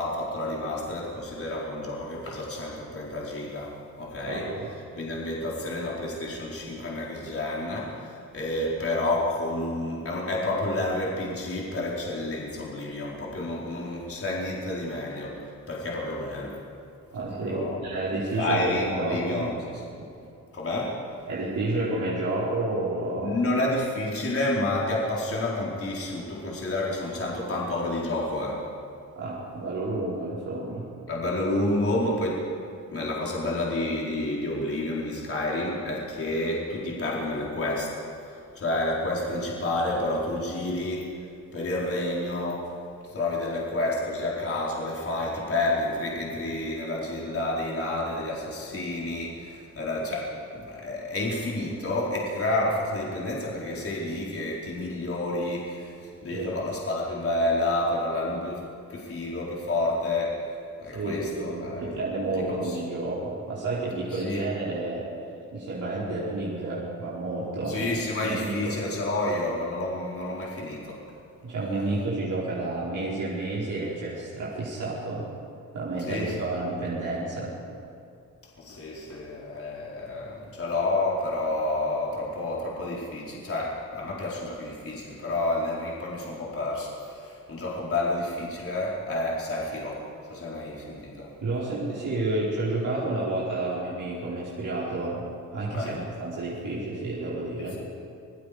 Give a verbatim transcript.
Ha fatto la remastered, considera un gioco che pesa centotrenta giga, ok? Quindi ambientazione da PlayStation cinque Next Gen, eh, però con, è, è proprio l'R P G per eccellenza Oblivion, proprio non, non c'è niente di meglio, perché è proprio bello. Fire Oblivion, sì, sì. Com'è? È difficile come gioco? Non è difficile, ma ti appassiona tantissimo. Tu considera che sono centottanta ore di gioco, eh. Ah, bello lungo, insomma. È bello lungo, ma poi la cosa bella di, di, di Oblivion, di Skyrim, è che tu ti perdi nelle quest. Cioè la quest principale, però tu giri per il regno, trovi delle quest così a caso, le fai, ti perdi, entri, entri nella gilda dei ladri, degli assassini, cioè è infinito e ti crea una forte dipendenza perché sei lì che ti migliori, devi trovare la spada più bella, la più figo, più forte, è questo. Mi prende molto come gioco, ma sai che dico in genere mi sembra Elden Ring, ma molto. Sì, sì, ma è difficile, ce l'ho io, non l'ho, non l'ho mai finito. C'è un mio amico ci gioca da mesi e mesi e c'è strafissato, veramente sì. La dipendenza. Sì, sì, eh, ce l'ho, però troppo, troppo difficile, cioè a me piacciono giochi difficili, però nel ring poi mi sono un po' perso. Un gioco bello difficile è Sekiro, non so se hai mai sentito. L'ho sentito, sì, ci ho giocato una volta da un mio amico, mi ha ispirato, anche se è abbastanza difficile, sì, devo dire.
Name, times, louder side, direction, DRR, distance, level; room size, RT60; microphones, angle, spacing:
voice 1, 0.0-4.5 5.0-16.6 17.4-17.8 18.3-19.8 20.5-21.0 23.2-28.6 31.1-32.5 32.9-37.9 38.2-41.3 41.5-42.7 43.0-60.4 60.8-61.8 62.5-62.8 64.1-64.5 67.7-71.0 76.0-76.4 78.6-90.0 90.3-91.3 95.7-96.0 97.6-97.8, left 2 dB, 45° left, -4 dB, 4.5 m, -30 dB
voice 2, 4.3-4.7 17.1-18.7 19.0-19.5 21.3-23.3 29.1-30.9 56.3-56.5 60.9-65.0 65.5-68.8 71.4-75.3 75.7-77.5 91.4-97.8, right 2 dB, 70° right, -7 dB, 5.0 m, -30 dB
27.5 x 19.0 x 5.2 m, 2.6 s
wide cardioid pair, 120°, 31 cm